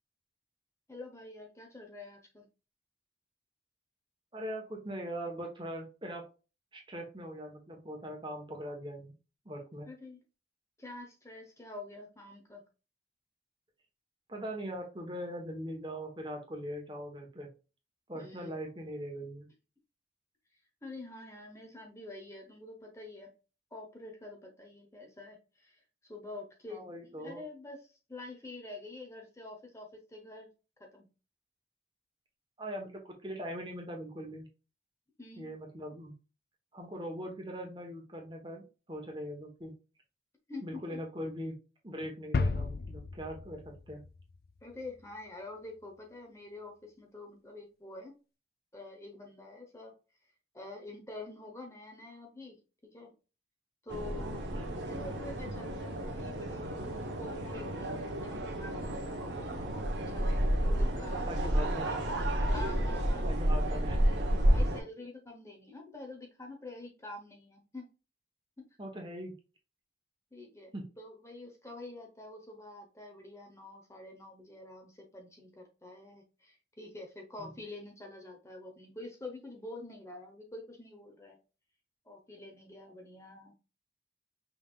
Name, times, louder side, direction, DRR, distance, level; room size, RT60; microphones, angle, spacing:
voice 1, 0.9-2.5 9.8-10.2 10.8-12.6 18.1-18.5 20.8-23.3 23.7-25.8 26.1-27.8 28.1-30.5 30.8-31.1 35.2-35.5 40.5-41.0 44.6-48.2 48.7-49.9 50.5-52.6 52.9-53.1 53.8-54.4 54.7-61.5 62.5-63.3 63.7-64.0 64.4-67.9 68.6-68.7 70.3-81.4 82.0-83.5, left 2 dB, 15° left, 1 dB, 0.9 m, -47 dB
voice 2, 4.3-6.2 6.7-9.1 9.4-9.9 14.3-17.5 18.1-19.5 26.7-27.4 32.6-34.5 35.3-36.1 36.7-39.8 40.6-41.6 41.8-44.0 54.5-54.7 61.3-62.0 63.2-64.0 68.8-69.4 70.7-70.9 77.4-77.6, equal, 25° right, 2 dB, 1.1 m, -41 dB
sound 1, 42.3-45.0, left 3 dB, 55° left, 0.4 m, -34 dB
sound 2, 53.9-64.8, right 1 dB, 90° right, 1.0 m, -31 dB
5.6 x 3.5 x 2.4 m, 0.32 s
head